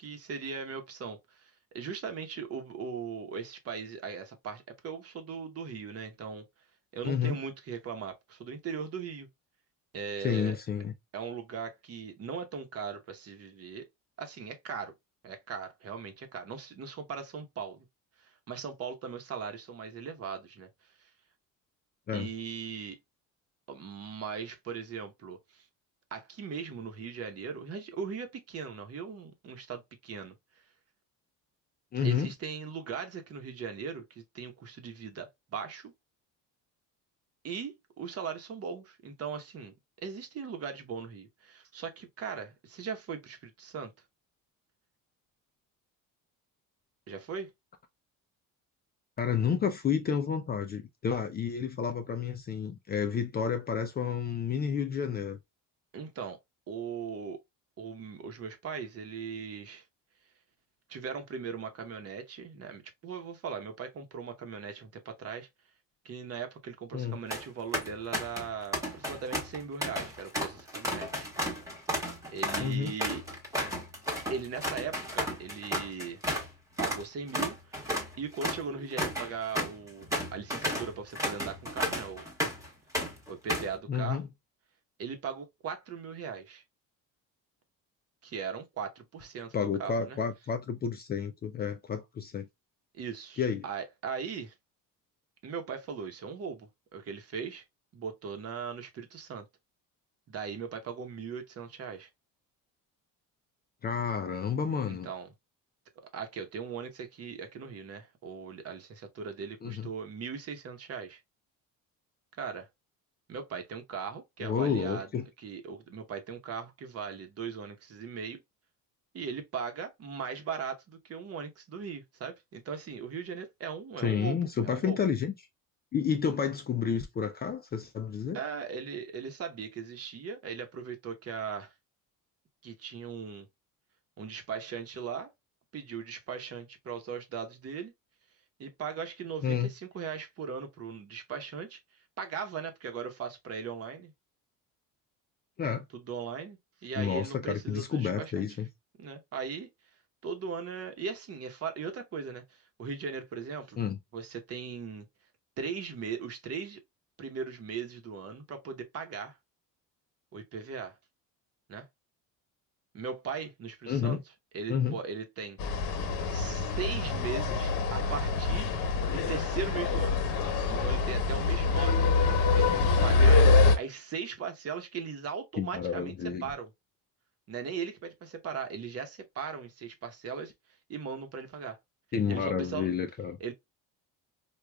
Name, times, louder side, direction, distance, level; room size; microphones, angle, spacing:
voice 1, 0.0-6.4 6.9-9.3 9.9-10.6 11.1-13.8 14.2-14.9 15.2-17.8 18.2-20.7 21.0-21.1 22.1-23.0 23.7-25.6 26.1-30.3 32.0-35.9 37.4-39.7 40.0-43.9 47.1-47.5 55.9-56.4 56.7-57.4 57.8-59.8 60.9-65.5 66.0-71.3 72.3-73.2 74.3-76.2 76.8-77.9 78.2-80.1 80.3-82.3 83.3-84.3 85.0-86.6 88.2-90.2 92.9-94.5 95.4-97.6 97.9-99.4 100.3-102.1 104.8-105.3 106.1-111.2 112.4-112.7 113.3-115.1 115.4-118.4 119.1-125.0 128.3-131.7 132.6-133.5 134.2-135.3 135.7-137.9 138.6-141.8 142.2-144.1 145.9-148.5 149.0-149.7 150.2-153.8 154.1-155.1 155.6-156.8 157.2-159.4 160.3-161.0 161.7-161.9 162.9-164.2 164.5-165.6 166.3-168.8 169.1-170.2 170.7-172.7 173.0-173.4 173.8-176.1 176.4-176.7 177.5-180.5 180.9-181.8 182.3-182.9 183.4-183.5, right 6 dB, 45° right, 0.9 m, -39 dB
voice 2, 7.0-7.4 10.2-10.9 22.1-22.3 31.9-32.3 49.2-55.4 66.9-67.2 72.6-72.9 83.9-84.3 89.5-92.5 93.4-93.7 103.8-105.1 109.6-109.9 114.4-115.2 124.0-125.3 125.9-128.4 139.4-139.7 145.6-145.8 147.0-148.7 153.8-154.0 163.9-164.2 164.7-165.0 175.6-176.5 182.1-183.4, left 7 dB, 30° left, 0.4 m, -30 dB
sound 1, 67.1-67.4 67.7-68.5 68.7-76.5 76.8-77.0 77.3-82.7 82.9-83.8, equal, 10° right, 1.1 m, -33 dB
sound 2, 165.6-173.8, left 3 dB, 70° left, 1.1 m, -25 dB
4.7 x 2.3 x 2.2 m
cardioid pair, 140°, 35 cm